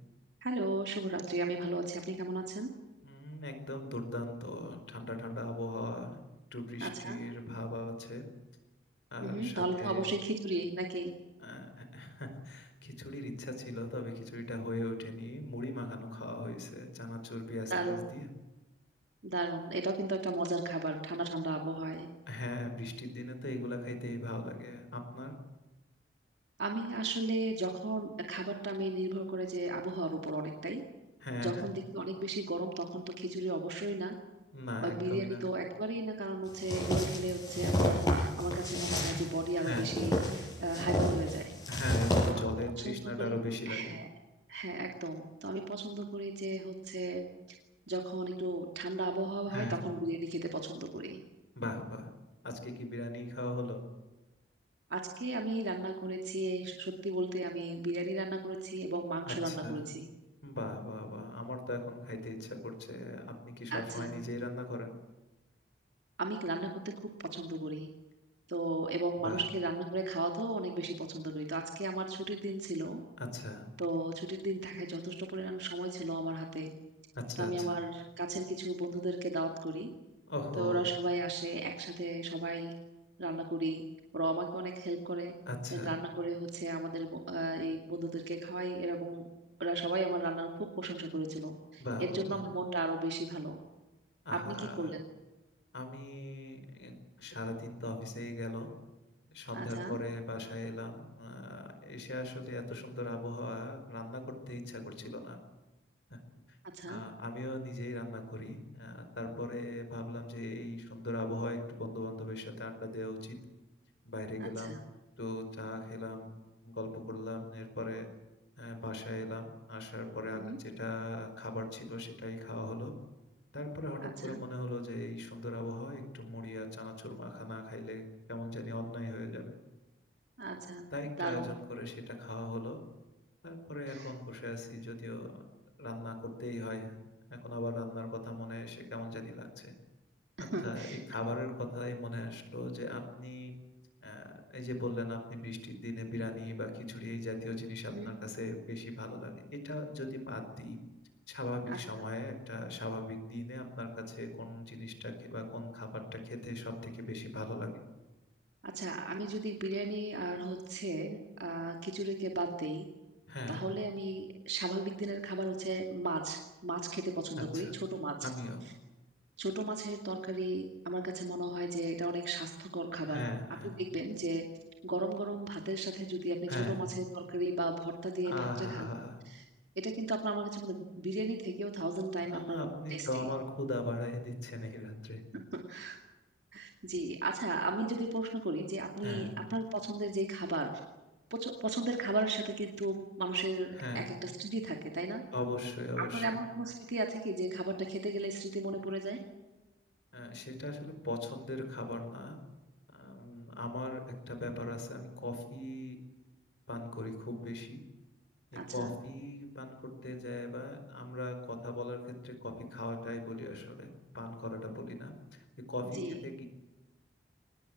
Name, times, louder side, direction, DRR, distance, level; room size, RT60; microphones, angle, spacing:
voice 1, 0.4-2.7 6.8-7.2 9.2-11.1 17.7-18.0 19.2-22.1 26.6-30.8 31.4-34.2 34.8-41.5 42.2-42.4 42.8-43.4 43.7-44.1 44.5-47.2 47.9-51.2 54.9-60.1 63.7-64.1 66.2-66.8 67.3-67.9 68.5-73.0 73.8-76.7 77.4-79.9 80.6-82.7 83.2-83.8 84.1-85.3 85.7-89.2 89.6-93.6 94.3-95.0 99.5-100.0 106.7-107.0 114.4-114.8 120.3-120.6 124.0-124.4 130.4-130.8 131.2-131.4 133.9-134.1 140.4-141.0 147.9-148.1 151.7-151.8 158.6-162.9 163.5-168.3 169.4-173.2 173.8-174.4 174.8-178.9 179.3-179.4 179.8-183.3 185.3-186.0 186.5-190.7 191.3-195.2 196.0-199.2 208.5-208.9 215.9-216.2, right 2 dB, 80° right, 2 dB, 2.4 m, -35 dB
voice 2, 3.0-6.2 6.5-8.2 9.1-10.0 11.4-18.3 22.3-25.4 31.2-31.7 34.5-35.4 39.6-39.9 41.7-43.9 49.5-49.8 51.6-52.1 52.4-53.8 59.3-59.8 60.4-64.9 69.2-69.4 73.2-73.7 77.1-77.8 80.3-80.9 85.5-85.9 91.8-92.4 94.2-94.9 95.7-98.7 99.3-105.4 106.1-106.2 106.9-113.4 114.0-114.8 115.2-116.4 116.6-118.1 118.6-122.9 123.5-129.5 130.9-132.8 133.4-136.9 137.3-139.7 140.4-143.5 144.0-150.8 151.3-157.8 163.3-163.7 167.4-167.7 168.2-168.6 173.0-173.8 176.5-176.9 178.2-179.2 182.2-185.2 189.0-189.4 193.8-194.1 195.3-196.4 200.1-202.4 202.9-206.0 206.7-207.8 208.5-216.5, left 1 dB, 90° left, 8 dB, 4.9 m, -40 dB
sound 1, 36.6-42.3, equal, 20° left, 6.7 m, -31 dB
25.0 x 20.0 x 8.7 m, 1.1 s
head